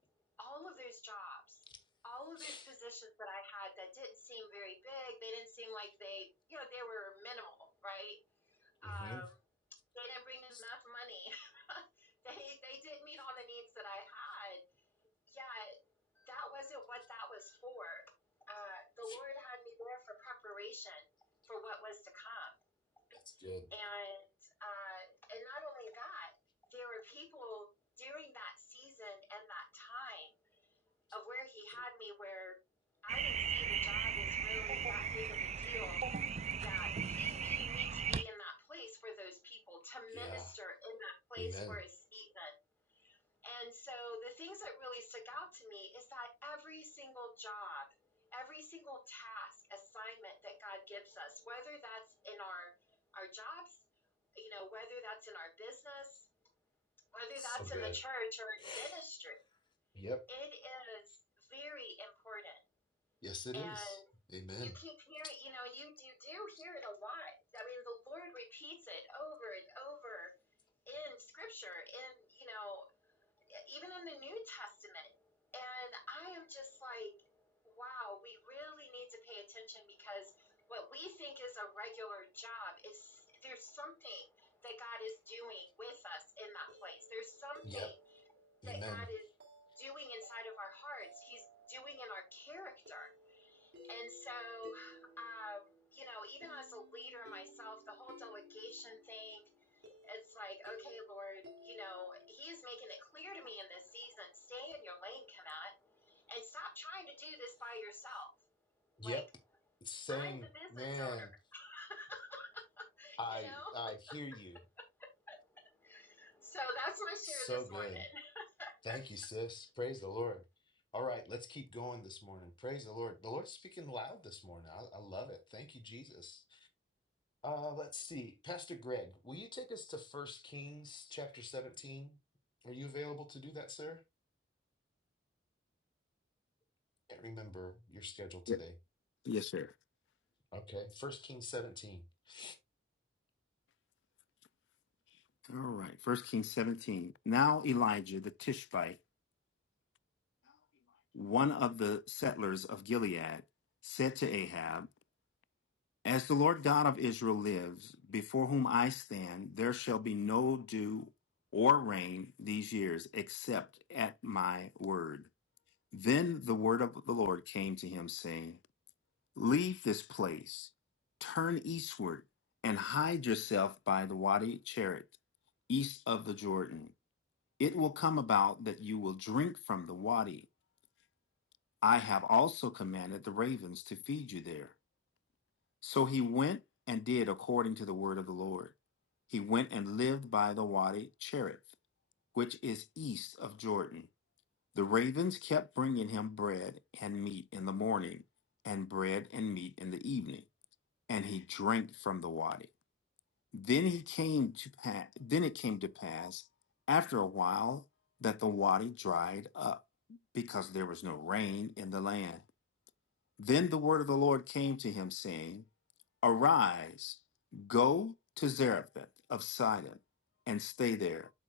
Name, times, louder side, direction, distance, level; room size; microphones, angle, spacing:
voice 1, 0.4-1.6 2.0-8.2 8.5-9.4 9.9-14.6 15.3-15.8 16.2-18.0 18.5-21.0 21.4-22.5 23.1-24.2 24.6-26.3 26.7-27.7 28.0-30.6 31.1-32.5 33.0-36.0 36.6-42.5 42.9-43.2 43.4-47.8 48.3-52.7 53.1-53.8 54.3-56.2 57.1-59.4 60.3-61.1 61.5-62.6 63.5-64.0 64.6-70.3 70.9-73.1 73.4-75.1 75.5-77.3 77.6-88.0 88.6-89.2 89.8-108.3 109.0-109.2 110.1-113.7 115.3-119.0, left 2 dB, 10° left, 2.2 m, -48 dB
voice 2, 8.8-9.3 10.5-10.6 19.1-19.2 23.3-23.7 40.1-40.5 41.4-41.8 57.4-57.9 58.6-58.9 59.9-60.2 63.2-64.0 64.3-64.7 87.6-87.9 88.6-89.1 109.0-109.2 109.8-111.3 113.2-114.6 117.2-118.0 118.8-120.4 120.9-126.7 127.4-132.2 132.6-134.0 137.1-138.7 140.5-142.5, left 2 dB, 25° left, 1.3 m, -44 dB
sound 1, 33.1-38.2, right 7 dB, 40° right, 0.4 m, -37 dB
sound 2, 86.4-102.3, equal, 85° right, 3.4 m, -60 dB
voice 3, 139.3-139.7 145.5-149.0 151.1-153.4 153.8-154.9 156.0-161.1 161.5-165.2 165.9-168.6 169.4-170.7 171.2-172.2 172.6-175.0 175.7-176.9 177.6-180.5 181.8-184.7 185.8-186.6 186.9-188.7 189.3-191.6 192.3-194.1 194.8-198.2 198.6-200.4 201.1-202.7 203.5-206.4 206.9-207.8 208.2-209.8 210.3-212.4 213.4-215.6 216.2-217.2 217.5-220.0 220.5-221.3, left 6 dB, 75° left, 0.4 m, -34 dB
8.0 x 7.2 x 2.4 m
head